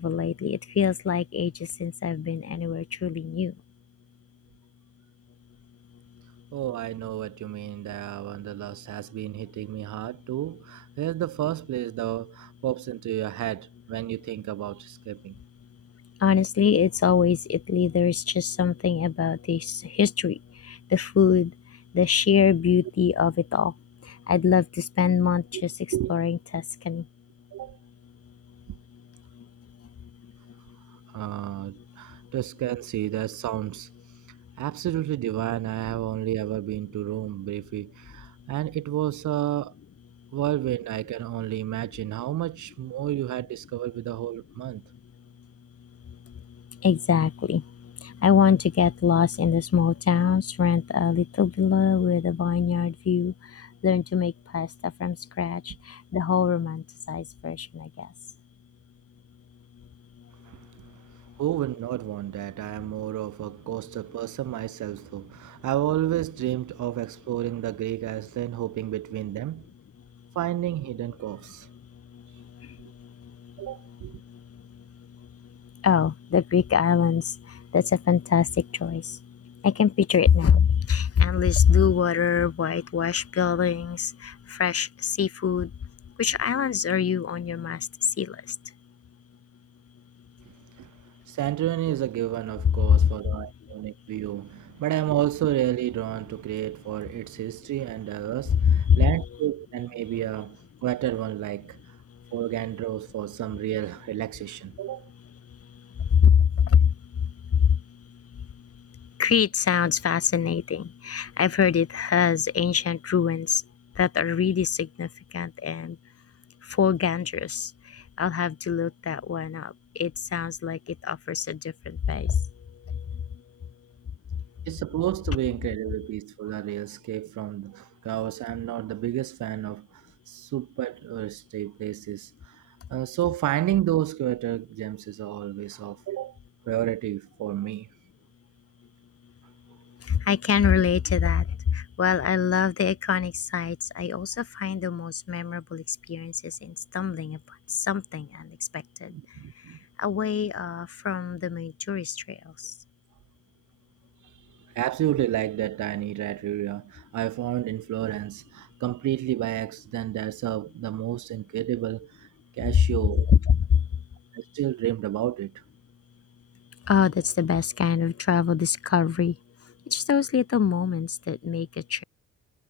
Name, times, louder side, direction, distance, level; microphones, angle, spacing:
voice 1, 0.0-1.5 1.8-3.5 16.2-20.3 20.9-21.5 21.9-23.7 24.3-25.7 26.1-27.0 46.8-47.6 48.2-53.3 53.8-54.7 55.0-55.6 56.1-57.9 75.8-77.2 77.7-78.5 78.8-79.0 79.6-85.7 86.2-87.8 88.2-88.3 92.9-93.0 98.6-99.0 106.2-106.3 109.2-113.6 114.0-115.1 115.3-115.9 116.8-117.7 118.2-119.7 120.0-120.8 121.0-121.6 122.1-122.3 140.3-141.4 142.0-145.8 146.1-146.3 146.9-147.4 147.9-148.2 149.0-149.1 150.0-152.1 163.3-163.6 166.9-169.3 169.9-172.0, left 8 dB, 50° left, 4.6 m, -23 dB
voice 2, 6.5-15.3 25.5-25.6 25.9-26.1 27.5-27.8 31.1-33.9 34.6-39.7 40.3-44.8 60.5-60.6 61.4-69.7 70.4-71.7 73.6-74.2 90.8-90.9 91.3-101.8 102.3-105.1 124.7-136.4 136.7-137.9 149.1-149.8 154.7-162.3 162.6-163.3 164.3-165.6, right 13 dB, 75° right, 2.0 m, -30 dB
cardioid pair, 90°, 30 cm